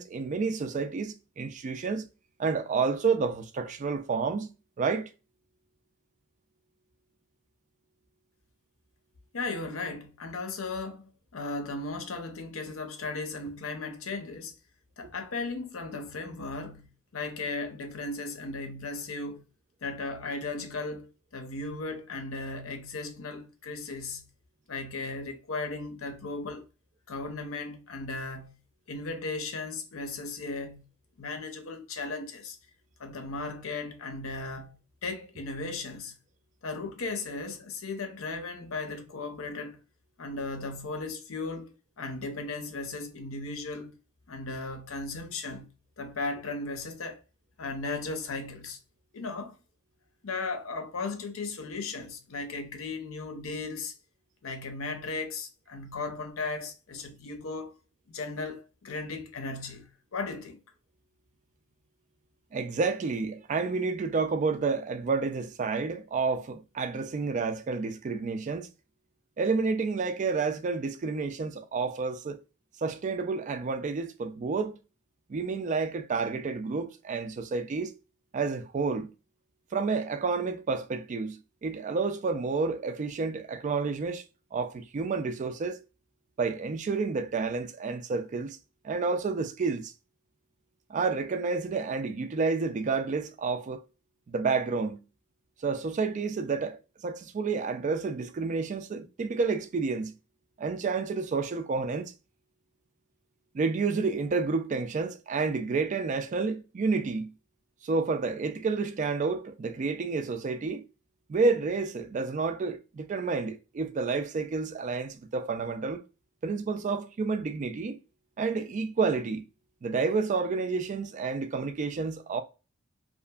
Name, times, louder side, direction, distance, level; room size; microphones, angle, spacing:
voice 1, 0.0-2.0 2.4-4.5 4.8-5.1 62.5-68.7 69.4-72.4 72.8-74.8 75.3-77.9 78.3-79.1 79.7-84.2 84.5-85.8 86.4-88.6 88.8-89.9 90.9-93.8 94.3-95.0 95.6-100.1 100.6-102.1 103.5-107.3 107.8-110.8 111.3-116.0 116.4-118.0 118.4-119.4 119.8-122.4, right 4 dB, 35° right, 0.3 m, -30 dB
voice 2, 9.3-14.5 15.0-19.4 19.8-24.3 24.7-26.7 27.1-28.6 28.9-30.9 31.2-32.6 33.0-36.2 36.6-39.8 40.2-44.0 44.3-47.2 47.6-48.8 49.1-49.6 50.2-53.9 54.4-57.8 58.1-60.6, left 3 dB, 80° left, 0.6 m, -36 dB
2.7 x 2.5 x 2.2 m
head